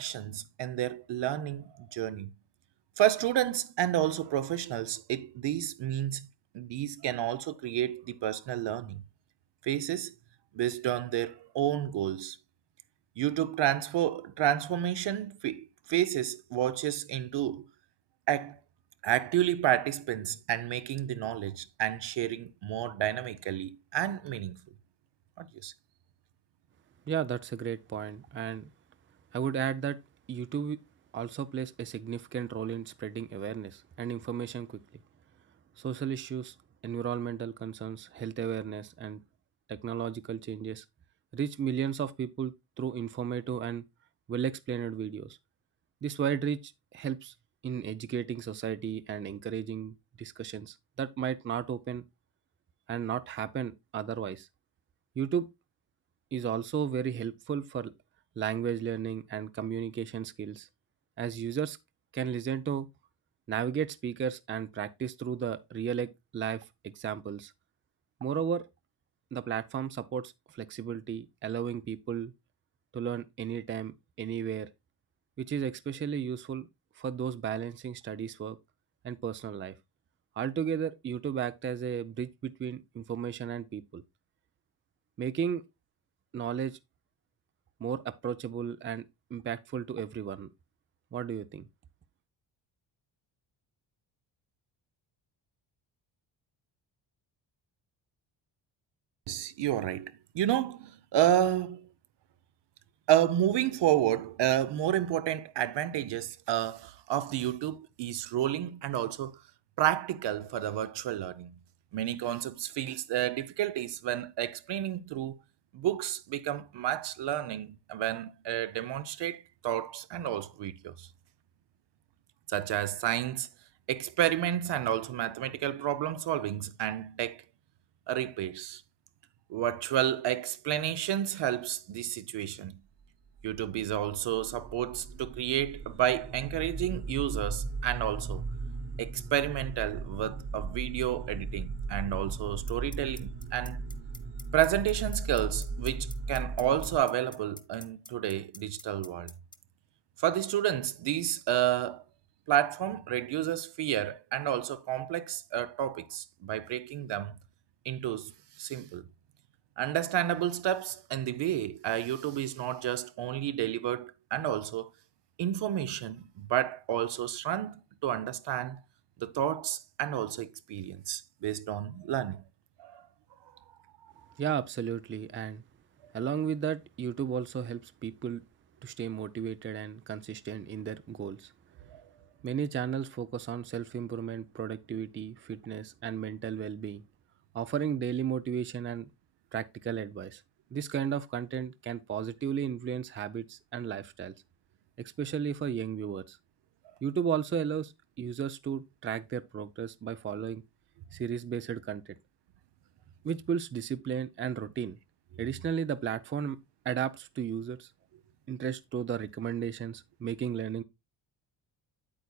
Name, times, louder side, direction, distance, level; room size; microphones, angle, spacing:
voice 1, 0.0-2.3 3.0-6.3 6.5-9.0 9.6-10.1 10.5-12.4 13.2-17.6 18.3-18.6 19.0-24.6 25.4-25.7 99.3-101.9 103.1-109.4 109.8-111.5 111.9-115.4 115.7-121.1 122.5-123.5 123.9-127.4 128.1-128.8 129.5-132.8 133.4-138.4 139.0-143.8 144.5-149.3 150.2-152.0 152.5-157.4 157.9-158.3 158.6-159.0 159.8-164.9 165.4-168.8 169.2-172.4 172.8-173.0 181.9-182.0, right 12 dB, 60° right, 0.7 m, -30 dB
voice 2, 27.1-28.7 29.3-30.0 30.3-30.8 31.1-34.8 35.8-36.5 36.8-39.2 39.7-40.8 41.3-43.8 44.3-45.4 46.0-47.3 47.6-52.0 52.9-54.5 55.2-55.5 56.3-57.9 58.4-60.7 61.2-61.8 62.1-62.9 63.5-66.1 66.3-67.5 68.2-68.7 69.3-72.3 72.9-74.7 75.4-76.7 77.0-78.6 79.0-79.8 80.4-84.0 85.2-85.6 86.3-86.8 87.8-89.1 89.3-90.5 91.1-91.7 174.4-175.6 176.1-178.4 178.8-181.5 182.4-187.0 187.5-189.1 189.5-190.4 190.7-194.3 195.0-196.4 197.0-197.9 198.2-200.6 201.1-202.2 203.2-205.0 205.4-206.6 206.8-207.9 208.5-210.8, right 8 dB, 25° right, 0.5 m, -34 dB
sound 1, 133.4-147.0, right 3 dB, 90° right, 3.4 m, -37 dB
sound 2, 142.7-149.6, left 2 dB, 10° left, 0.8 m, -46 dB
8.6 x 8.1 x 2.2 m
cardioid pair, 110°, 47 cm